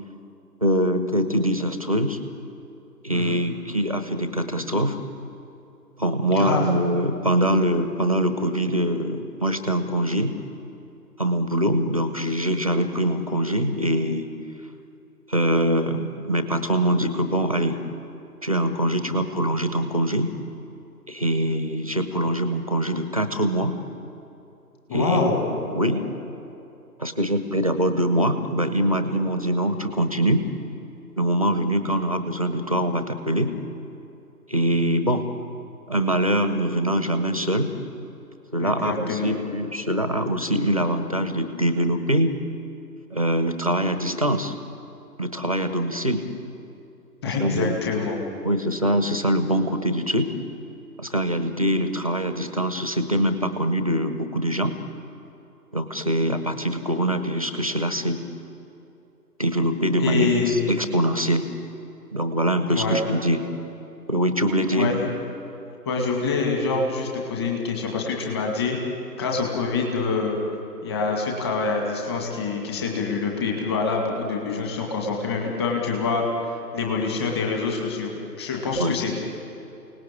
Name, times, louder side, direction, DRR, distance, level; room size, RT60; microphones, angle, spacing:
voice 1, 0.6-2.2 3.0-5.0 6.0-10.3 11.2-14.3 15.3-17.8 18.4-20.3 21.1-23.8 24.9-25.4 25.7-26.1 27.0-30.5 31.2-33.5 34.5-35.3 35.9-37.7 38.5-42.4 43.1-44.5 45.2-46.3 47.2-47.8 48.4-50.3 51.0-54.7 55.7-58.2 59.4-61.5 62.1-63.4 64.1-64.9 78.8-79.0, equal, 20° right, 9 dB, 0.8 m, -23 dB
voice 2, 24.9-25.4 38.6-39.3 47.2-48.2 60.0-60.5 62.7-63.0 64.7-65.1 65.9-68.8 69.2-70.4 70.8-79.2, left 4 dB, 15° left, 0 dB, 2.2 m, -26 dB
28.5 x 18.5 x 8.7 m, 2.8 s
figure-of-eight pair, 150°, 50 cm